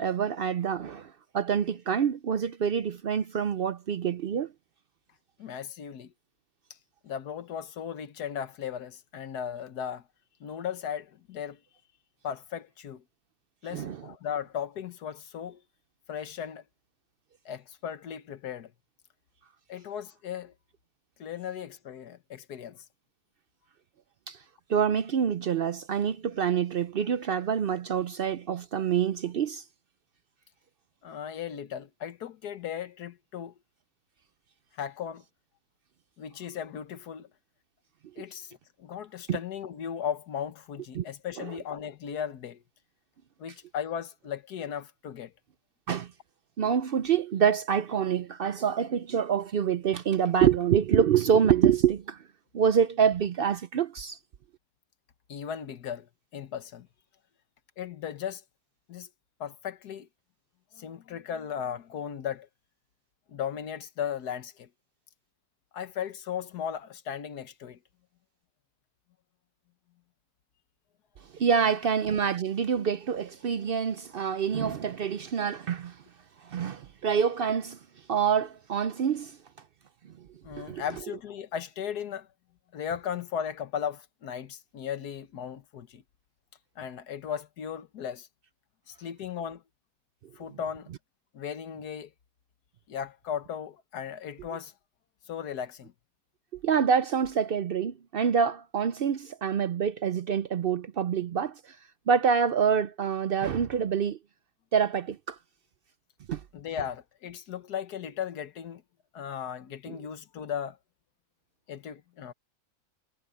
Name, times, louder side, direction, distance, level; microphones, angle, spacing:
voice 1, 0.0-4.5 13.7-14.0 24.3-24.4 24.7-29.6 39.3-39.4 40.9-41.0 41.4-41.5 45.9-46.1 46.6-52.2 52.5-54.2 71.3-76.0 76.4-77.8 78.1-79.4 80.6-80.8 96.6-101.8 102.1-104.2 104.7-105.4 106.3-106.4 109.9-110.0, right 7 dB, 70° right, 0.5 m, -26 dB
voice 2, 5.4-6.1 7.0-10.0 10.4-11.6 12.2-13.0 13.6-15.6 16.1-16.6 17.4-18.7 19.7-20.5 21.2-22.8 31.0-33.5 34.8-35.2 36.2-37.3 38.2-42.6 43.4-45.3 55.3-56.1 56.3-56.9 57.8-58.4 58.9-59.1 59.4-60.1 60.7-62.5 63.3-64.7 65.7-67.8 80.4-82.3 82.7-86.0 86.8-88.3 88.9-89.6 90.4-90.9 91.3-92.1 92.9-94.7 95.3-95.9 106.5-108.8 109.1-110.8 111.7-112.3, left 8 dB, 85° left, 1.7 m, -36 dB
omnidirectional pair, 1.6 m